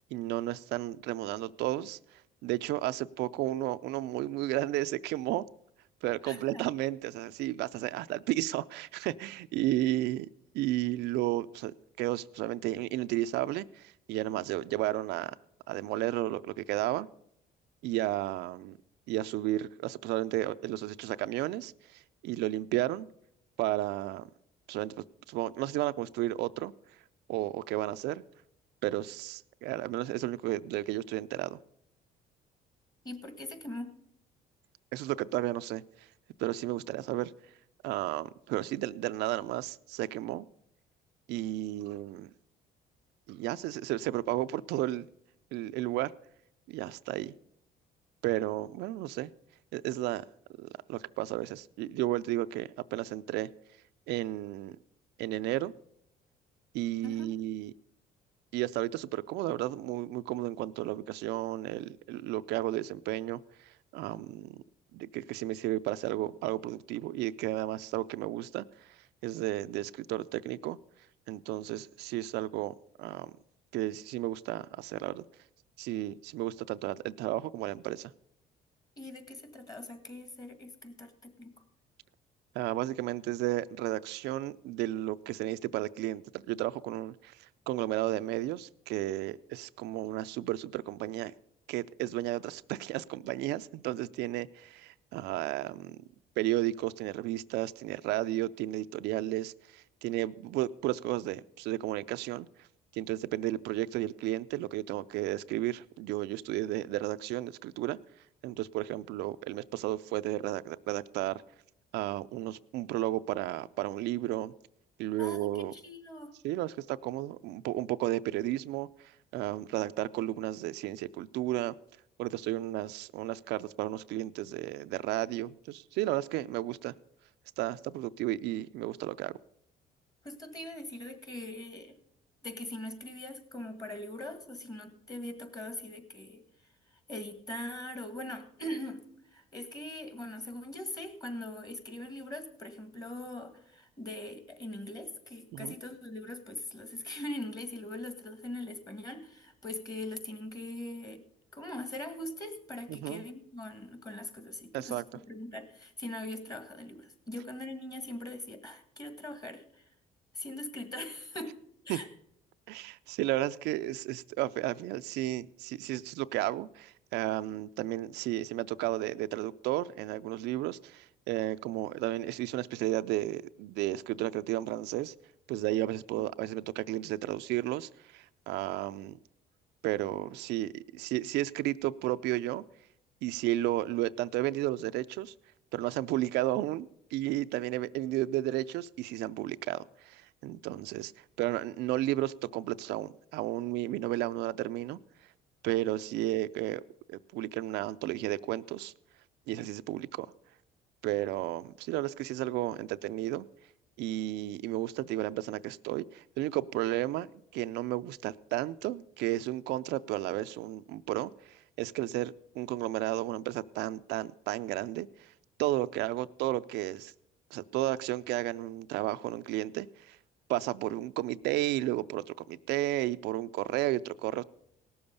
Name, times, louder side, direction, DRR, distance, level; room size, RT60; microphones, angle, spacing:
voice 1, 0.1-5.4 6.0-10.3 10.5-15.3 15.7-17.1 17.8-18.8 19.1-23.1 23.6-24.3 24.7-24.9 25.3-26.7 27.3-28.2 28.8-31.6 34.9-35.8 36.4-37.3 37.8-40.4 41.3-42.3 43.3-45.1 45.5-46.1 46.7-47.3 48.2-49.3 49.7-50.2 50.6-53.5 54.1-54.8 55.2-55.7 56.7-57.7 58.5-64.6 64.9-69.0 69.2-70.8 71.3-73.3 73.7-75.2 75.8-78.1 82.6-91.3 91.7-96.0 96.4-102.5 102.9-108.0 108.4-111.4 111.9-114.5 115.0-115.7 116.4-121.7 122.2-126.9 127.6-129.4 145.5-145.8 152.9-153.2 154.7-155.0 161.9-162.0 162.7-175.1 175.5-179.2 179.8-182.6 183.2-185.3 185.7-191.1 191.4-195.0 195.6-196.8 197.1-198.9 199.5-200.3 201.0-203.5 204.0-215.3 215.6-217.1 217.5-220.2 220.5-224.4, right 16 dB, 85° right, 13 dB, 0.4 m, -33 dB
voice 2, 6.2-6.6 33.0-33.9 57.0-57.3 79.0-81.5 115.2-116.3 130.2-131.9 132.4-136.4 137.1-139.1 139.3-151.2 151.5-159.9 160.3-161.6 161.8-162.1, left 1 dB, 20° left, 9 dB, 1.8 m, -41 dB
18.0 x 7.0 x 5.2 m, 0.75 s
cardioid pair, 110°, 17 cm